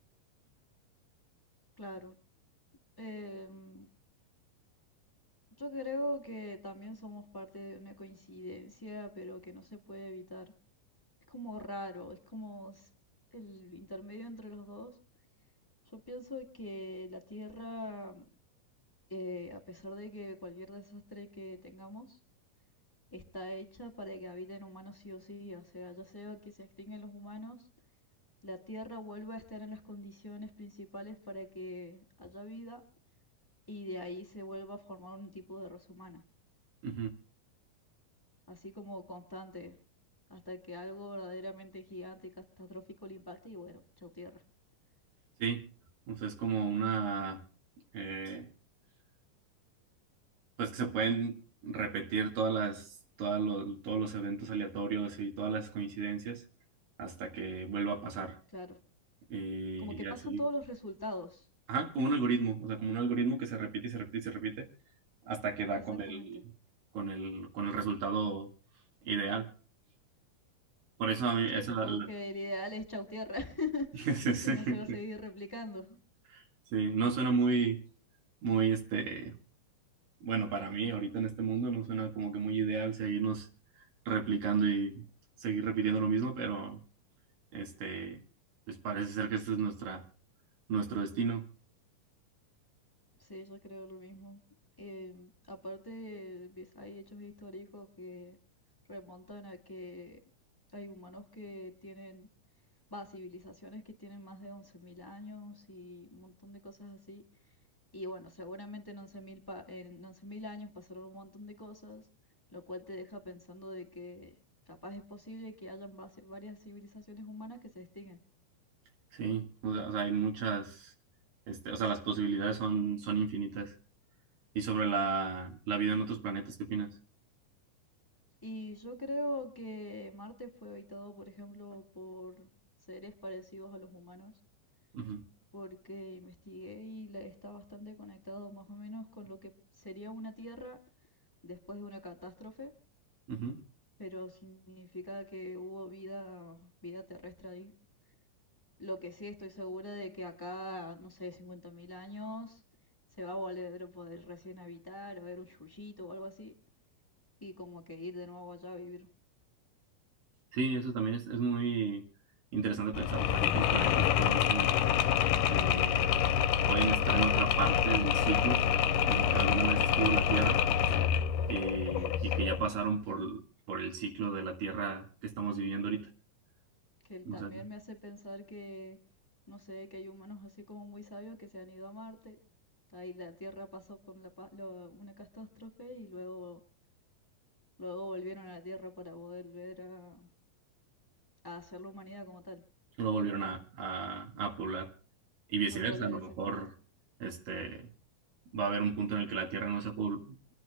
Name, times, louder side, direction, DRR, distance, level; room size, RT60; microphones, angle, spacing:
voice 1, 1.8-2.1 3.0-3.9 5.6-10.5 11.3-12.9 13.3-15.0 15.8-18.2 19.1-22.2 23.1-27.7 28.4-32.8 33.7-36.2 38.5-39.8 40.3-44.4 58.5-58.8 59.8-61.5 65.7-66.3 71.5-74.1 74.4-76.0 93.2-94.4 94.8-98.4 98.9-100.2 100.7-102.3 102.9-107.5 107.9-112.1 112.5-114.3 114.7-118.2 128.4-132.5 132.9-134.3 135.5-140.8 141.4-142.7 144.0-147.7 148.8-152.6 153.1-156.5 157.4-159.1 177.0-179.0 179.5-182.4 182.9-186.6 187.8-190.3 191.4-192.6 195.7-196.6, left 1 dB, 20° left, 2 dB, 0.6 m, -43 dB
voice 2, 46.1-47.4 47.9-48.5 50.6-51.4 51.6-56.4 57.0-58.4 59.3-60.4 61.7-64.7 65.3-66.4 66.9-68.5 69.1-69.5 71.0-72.1 74.1-75.0 76.3-76.4 76.7-77.8 78.4-79.4 80.2-83.5 83.8-85.0 85.4-86.8 87.5-88.2 88.7-90.0 90.7-91.5 119.1-120.9 121.5-123.8 124.6-126.9 134.9-135.2 143.3-143.6 160.5-162.0 162.5-164.8 165.5-166.0 166.7-168.6 169.0-170.6 171.5-173.4 173.7-176.1 177.3-177.6 193.0-194.9 195.5-196.7 197.2-197.9 198.5-200.4, right 5 dB, 85° right, 1 dB, 3.6 m, -33 dB
Mechanisms, 162.9-172.7, left 9 dB, 75° left, 2.2 m, -27 dB
29.0 x 10.5 x 2.3 m, 0.39 s
omnidirectional pair, 3.9 m